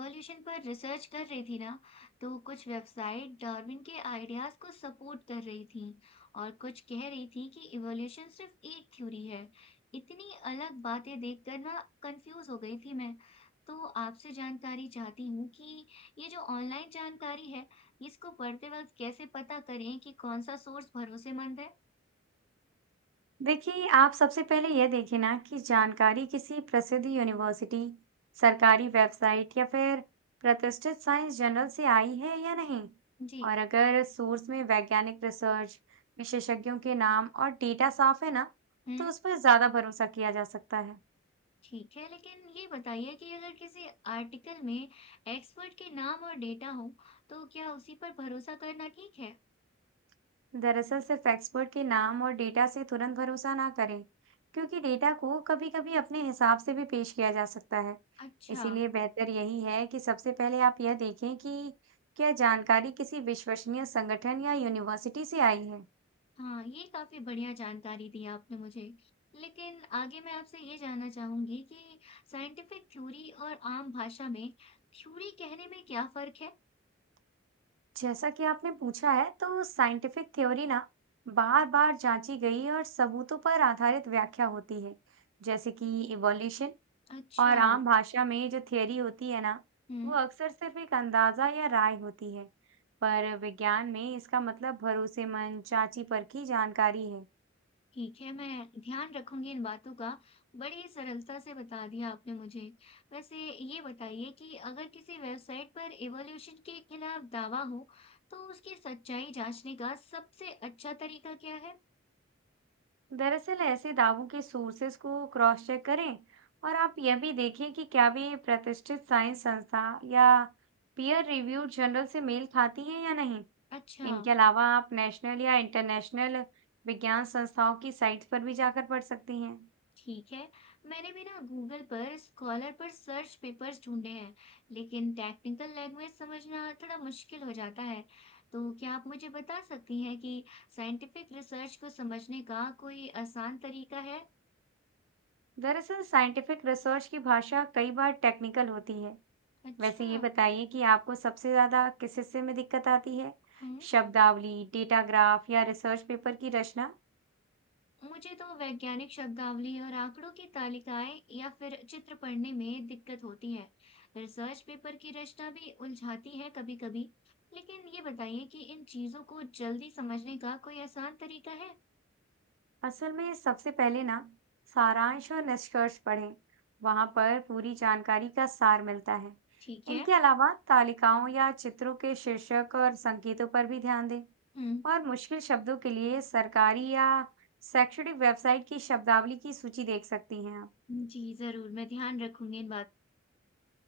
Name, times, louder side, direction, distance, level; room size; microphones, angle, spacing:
voice 1, 0.0-21.7 33.2-33.5 38.9-39.1 41.6-49.4 58.2-58.8 66.4-69.0 69.3-76.6 87.1-87.8 89.9-90.2 97.9-111.8 123.7-124.3 130.0-144.3 149.6-150.3 153.6-153.9 158.0-167.1 167.5-171.7 179.6-180.1 184.5-184.9 190.9-192.9, left 3 dB, 30° left, 0.3 m, -41 dB
voice 2, 23.4-28.0 28.4-30.0 30.4-32.9 33.4-35.7 36.2-38.5 39.0-41.0 50.5-54.0 54.5-58.0 58.5-61.7 62.2-65.9 78.0-80.9 81.3-85.0 85.4-86.7 87.4-89.6 90.0-92.5 93.0-97.3 113.1-116.2 116.6-120.5 121.0-123.4 124.0-126.5 126.8-129.7 145.6-149.2 149.8-153.3 153.8-156.9 172.8-174.3 174.8-176.3 176.8-179.3 179.9-184.3 184.8-187.3 187.7-190.7, right 7 dB, 75° right, 0.4 m, -28 dB
4.3 x 2.3 x 3.6 m
head